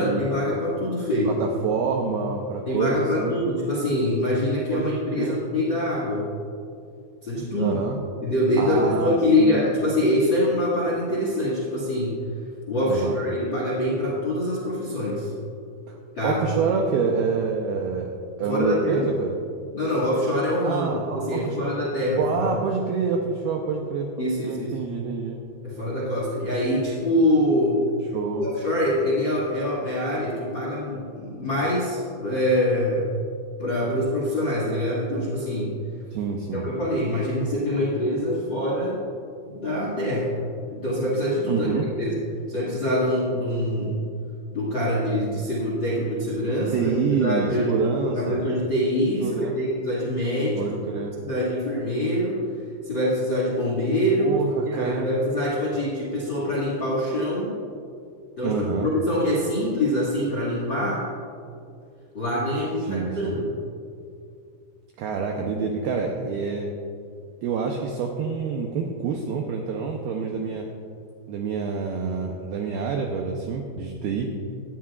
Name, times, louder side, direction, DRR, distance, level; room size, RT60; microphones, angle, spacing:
voice 1, 0.0-1.4 2.6-6.3 7.2-7.8 8.2-12.2 12.7-15.3 16.1-16.6 18.5-19.1 19.7-22.6 24.2-24.8 25.6-33.1 33.6-35.7 36.5-39.0 39.5-41.7 42.0-42.2 42.5-44.0 44.5-46.9 47.2-52.5 52.8-54.4 54.6-57.6 58.4-61.1 62.1-63.5, left 1 dB, 50° left, -4 dB, 1.4 m, -24 dB
voice 2, 1.3-3.4 4.7-4.9 5.2-5.4 7.6-8.0 8.6-9.7 12.9-13.2 15.9-16.0 16.2-18.1 18.4-19.3 20.6-21.7 22.2-25.4 28.1-28.5 36.1-36.7 41.5-41.9 46.7-48.4 49.2-49.5 50.6-51.1 54.2-55.1 58.4-58.9 62.8-63.4 65.0-66.7 67.4-70.7 71.3-74.3, right 5 dB, 85° right, 1 dB, 2.2 m, -27 dB
18.0 x 13.5 x 2.4 m, 2.5 s
omnidirectional pair, 5.4 m